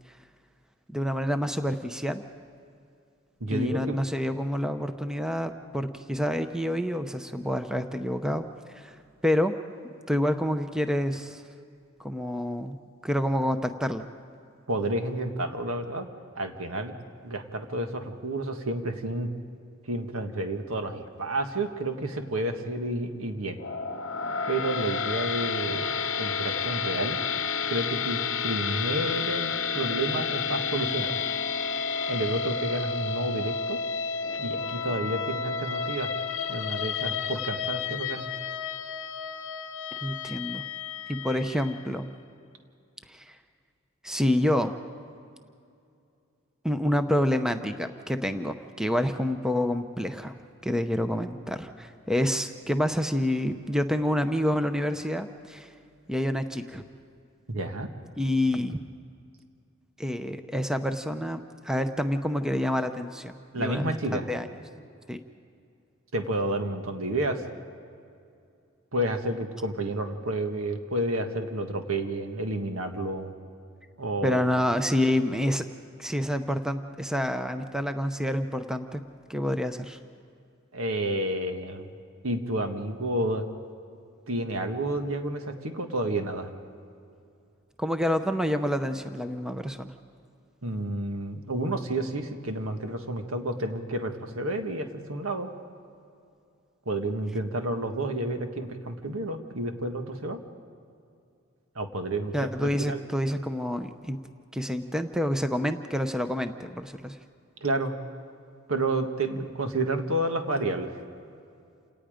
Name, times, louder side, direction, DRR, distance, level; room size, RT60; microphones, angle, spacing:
voice 1, 0.9-2.2 3.5-9.5 10.1-11.4 12.0-12.8 13.0-14.1 40.0-40.6 41.1-42.1 43.1-43.4 44.0-44.7 46.6-50.3 50.6-55.7 56.1-56.8 58.2-58.8 60.0-63.9 64.3-64.5 65.1-65.2 74.2-75.7 76.0-79.0 79.3-80.0 87.8-89.9 102.3-104.2 104.5-107.2, left 1 dB, 5° right, 8 dB, 0.7 m, -28 dB
voice 2, 3.4-4.0 14.7-16.1 16.3-16.9 17.2-19.3 19.9-23.6 24.5-25.9 26.2-27.2 27.7-31.2 32.1-33.8 34.4-36.1 36.5-38.3 57.5-57.9 63.5-64.2 66.1-67.4 68.9-73.3 74.0-74.4 80.7-81.9 82.2-83.4 84.3-86.5 90.6-95.5 96.8-100.4 101.7-103.0 107.6-107.9 108.7-111.0, right 1 dB, 85° right, 5 dB, 1.7 m, -30 dB
sound 1, 23.6-41.8, left 6 dB, 65° left, 0.8 m, -31 dB
28.5 x 18.5 x 5.1 m, 2.5 s
head